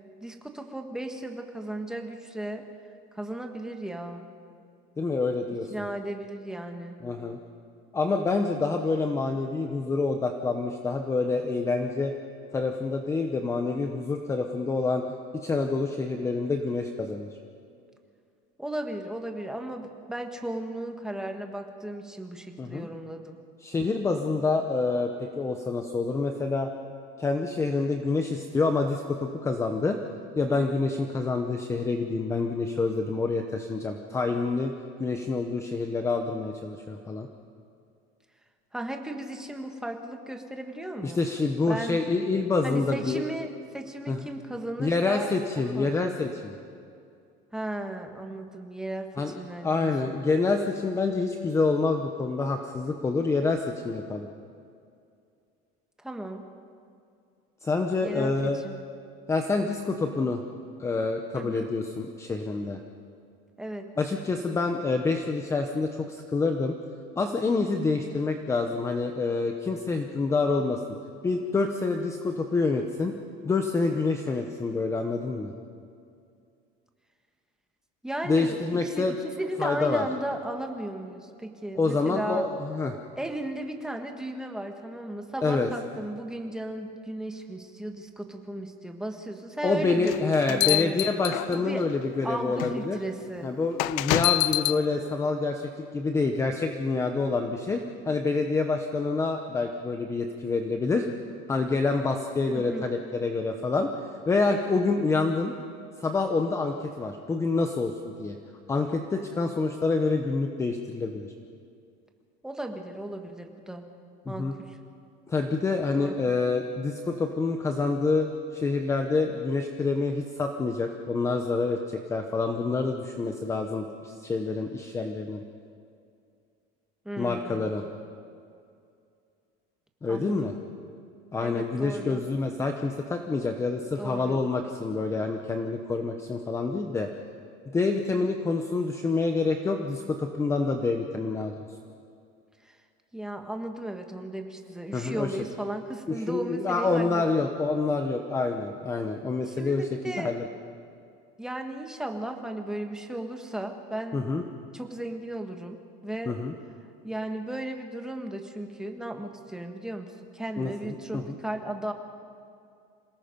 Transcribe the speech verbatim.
Disko topu beş yılda kazanacağı güçle kazanabilir ya. Değil mi? Öyle diyorsun. İkna edebilir yani. Hı hı. Ama bence daha böyle manevi huzura odaklanmış, daha böyle eğlence tarafında değil de manevi huzur tarafında olan İç Anadolu şehirlerinde Güneş kazanır. Olabilir, olabilir ama ben çoğunluğun kararına baktığım için bu Hı şekilde hı. yorumladım. Şehir bazında e, peki olsa nasıl olur? Mesela kendi şehrinde Güneş istiyor ama disko topu kazandı. Ya ben Güneş'in kazandığı şehre gideyim, ben Güneş'i özledim, oraya taşınacağım. Tayinini Güneş'in olduğu şehirlere aldırmaya çalışıyor falan. Ha, hepimiz için bu farklılık gösterebiliyor mu? İşte şey, bu Ben şey il, il hani bazında bir seçimi seçimi kim yerel kazanırsa seçim, o. yerel seçim. Ha, anladım. Yerel Hani, seçimler aynen. diyorsun. Genel seçim bence hiç güzel olmaz bu konuda, haksızlık olur. Yerel seçim yapalım. Tamam. Sence Yerel e, seçim. yani sen disko topunu e, Hı kabul hı. ediyorsun şehrinde. Evet. Açıkçası ben beş yıl içerisinde çok sıkılırdım. Aslında en iyisi değiştirmek lazım. Hani e, kimse hükümdar olmasın. Bir dört sene disko topu yönetsin. Dört sene Güneş yönetsin, böyle, anladın mı? Yani işte Değiştirmekte ikisini de fayda aynı var. anda alamıyor muyuz? Peki O zaman mesela o... Heh, evinde bir tane düğme var, tamam mı? Sabah evet. kalktın, bugün canın güneş mi istiyor, disko topu mu istiyor? Basıyorsun, sen O öyle beni, he, yapıyorsun yani. belediye Bu başkanının bir öyle bir görevi algı olabilir. filtresi. Ha, bu rüya gibi, böyle sanal gerçeklik gibi değil, gerçek dünyada olan bir şey. Hani belediye başkanına belki böyle bir yetki verilebilir. Hani gelen baskıya Hı göre, hı. taleplere göre falan. Veya o gün uyandın, sabah onda anket var. Bugün nasıl olsun diye. Ankette çıkan sonuçlara göre günlük değiştirilebilir. Olabilir, olabilir. Bu da Hı hı. makul. Tabii bir de hani Makul. e, disko topunun kazandığı şehirlerde Güneş kremi hiç satmayacak. Onlar zarar edecekler falan. Bunları da düşünmesi lazım şeylerin, iş yerlerinin, Hmm, markaların. Öyle değil mi? anladım. Aynen, Evet, güneş doğru. gözlüğü mesela kimse takmayacak ya da sırf havalı Doğru. olmak için, böyle yani kendini korumak için falan değil de D vitamini konusunu düşünmeye gerek yok. Disko topundan da D vitamini alıyorsun. Ya anladım, evet, onu demiştiniz. Hı hı, Üşüyor o muyuz şey. falan kısmında o Üşü, mesele Aa, var onlar değil mi? yok, onlar yok. Aynen, aynen. O meseleyi o Şimdi bir şekilde de hallet. yani inşallah hani böyle bir şey olursa Hı ben hı, çok zengin olurum hı ve hı. yani böyle bir durumda çünkü ne yapmak istiyorum biliyor musun? Kendime Nasıl? bir Hı hı. tropikal ada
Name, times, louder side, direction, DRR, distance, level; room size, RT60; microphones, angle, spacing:
voice 1, 0.2-2.6 3.1-4.3 5.7-6.9 18.6-23.4 38.7-41.2 41.7-42.0 42.6-45.4 45.7-46.1 47.5-50.2 56.0-56.4 58.0-58.3 58.6-58.8 61.3-61.7 63.6-63.9 78.0-82.5 83.2-91.0 91.5-91.8 92.2-93.5 102.5-102.9 112.4-113.8 114.3-114.8 116.0-116.4 127.0-127.7 130.1-130.5 131.4-132.2 134.0-134.4 142.6-142.8 143.1-147.2 149.5-150.3 151.4-154.2 154.7-155.8 156.0-156.4 157.0-161.9, right 1 dB, 5° right, 3 dB, 1.4 m, -35 dB
voice 2, 5.0-5.8 7.0-7.4 7.9-12.1 12.5-15.0 15.3-17.3 22.6-22.9 23.6-26.7 27.2-30.0 30.4-34.7 35.0-37.3 41.0-43.2 44.1-44.3 44.8-46.5 49.2-54.3 57.6-58.6 59.3-60.4 60.8-62.8 64.0-66.8 67.2-70.8 71.2-73.1 73.4-75.5 78.2-79.1 79.6-80.1 81.8-83.0 85.4-85.7 89.6-93.0 93.4-101.1 101.5-105.5 106.0-108.4 108.7-111.3 114.3-114.5 115.3-125.4 127.2-127.8 130.0-130.5 131.3-137.1 137.7-141.6 144.9-145.3 146.1-150.5 154.1-154.4 156.3-156.5 160.6-161.4, left 3 dB, 15° left, 5 dB, 0.9 m, -27 dB
sound 1, 90.0-91.8 92.6-92.7 93.8-94.8, left 19 dB, 65° left, 0.5 m, -26 dB
27.0 x 18.0 x 5.3 m, 2.4 s
cardioid pair, 160°, 20 cm